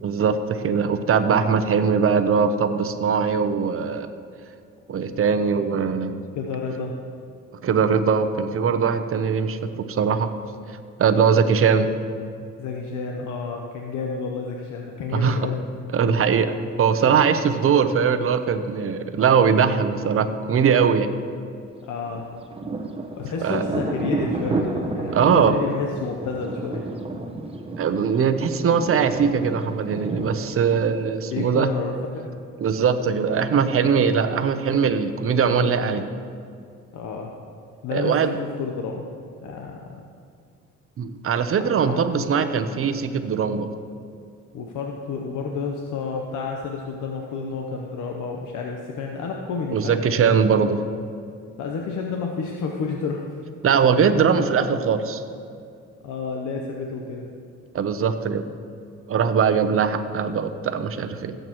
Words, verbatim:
بالظبط كده. وبتاعت بقى أحمد حلمي بقى اللي هو مطب صناعي و... وإيه تاني و... كده رضا. وكده رضا. وكان في برضه واحد تاني ليه مش فاكره بصراحة، اللي هو زكي شان. زكي شان، اه كان جامد والله، زكي شان كان جامد قوي. ده حقيقة هو بصراحة عشت في دور فاهم اللي هو كان. لا هو بيضحك بصراحة، كوميدي قوي يعني. اه وتحسه اصلا كرييتيف شويه، يعني محمد هنيدي اه بحسه مبتذل شويه. يعني تحس ان هو ساقع سيكه كده محمد هنيدي بس آه، اسمه ده. بيكرر فاهم. بالظبط كده. احمد حلمي، لا احمد حلمي الكوميديا عموما لايق عليه. اه ده انا نفسي اشوفه في واحد. دور دراما. آه. على فكره هو مطب صناعي كان فيه سيكه دراما برضه. وفرض وبرضه يا اسطى بتاع عسل اسود ده المفروض ان هو كان دراما ومش عارف، بس كان انا كوميدي فاهم. وزكي شان برضه. لا زكي شان ده ما فيش ما فيهوش دراما. لا هو جاي دراما في الاخر خالص. اه اللي هي سابته كده. آه، بالظبط كده. وراح بقى جاب لها حقها بقى وبتاع مش عارف ايه.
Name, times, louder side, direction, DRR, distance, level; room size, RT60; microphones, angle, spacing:
voice 1, 0.0-4.1 4.9-6.2 7.6-9.6 9.9-10.3 11.0-11.9 15.1-15.5 15.9-21.1 23.4-23.6 25.1-25.6 27.8-31.7 32.6-36.0 37.9-38.4 41.0-43.7 49.7-50.8 53.6-55.2 57.7-58.4 59.1-61.3, right 6 dB, 45° right, 9 dB, 0.8 m, -21 dB
voice 2, 6.3-6.9 12.6-15.6 21.8-22.3 23.1-26.8 30.7-30.8 31.3-32.3 36.9-37.3 37.8-39.0 39.4-40.1 41.5-41.9 44.5-50.0 51.6-53.3 56.0-57.3, left 5 dB, 80° left, 1 dB, 0.9 m, -30 dB
Thunder, 22.1-31.6, right 3 dB, 20° right, 1.1 m, -31 dB
17.0 x 7.8 x 3.1 m, 2.4 s
cardioid pair, 90°, 30 cm